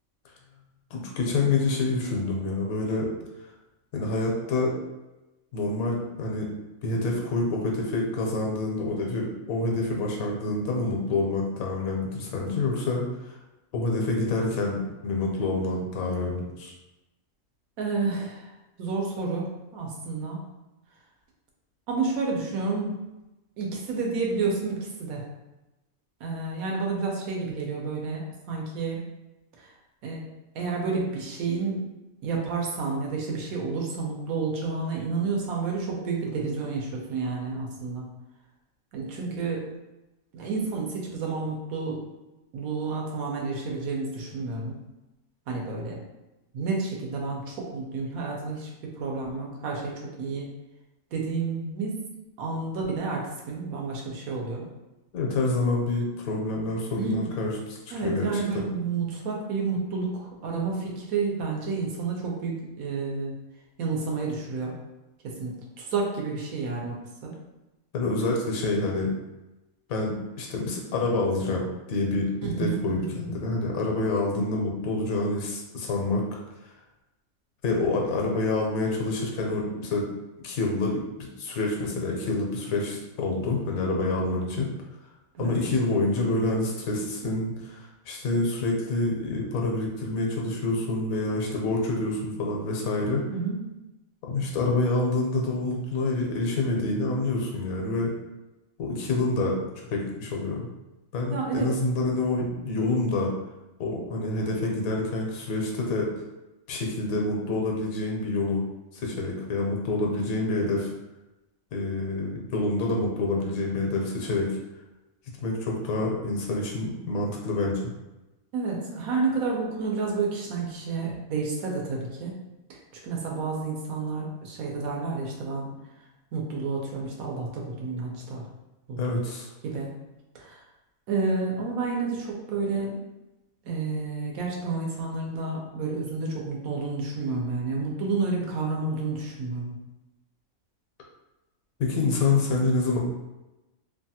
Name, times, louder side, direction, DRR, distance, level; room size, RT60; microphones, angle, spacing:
voice 1, 0.9-3.1 3.9-4.7 5.5-6.5 6.8-13.3 13.7-16.7 55.1-58.6 67.9-69.1 69.9-76.2 77.6-80.1 80.4-81.0 81.3-84.7 85.4-93.2 94.3-98.1 98.8-99.6 99.9-100.7 101.1-103.3 103.8-106.1 106.7-108.6 109.0-110.9 111.7-114.5 115.4-117.8 129.0-129.5 141.8-143.0, left 2 dB, 85° left, 0 dB, 1.1 m, -27 dB
voice 2, 17.8-18.5 18.8-20.5 21.9-23.0 23.6-25.2 26.2-29.1 29.6-29.7 30.0-30.3 30.5-31.8 32.2-38.1 38.9-39.7 40.3-42.0 42.5-44.8 45.5-46.0 46.5-50.5 51.1-52.0 52.4-54.7 57.0-57.3 57.9-63.4 63.8-64.7 65.2-67.4 72.4-73.1 85.3-85.5 87.2-87.3 93.3-93.6 101.3-101.7 118.5-122.4 122.7-125.7 126.3-128.5 128.9-129.2 129.6-129.9 130.3-130.6 131.1-133.0 133.6-139.7, right 4 dB, 90° right, -1 dB, 1.1 m, -30 dB
2.8 x 2.3 x 2.7 m, 1.0 s
omnidirectional pair, 1.5 m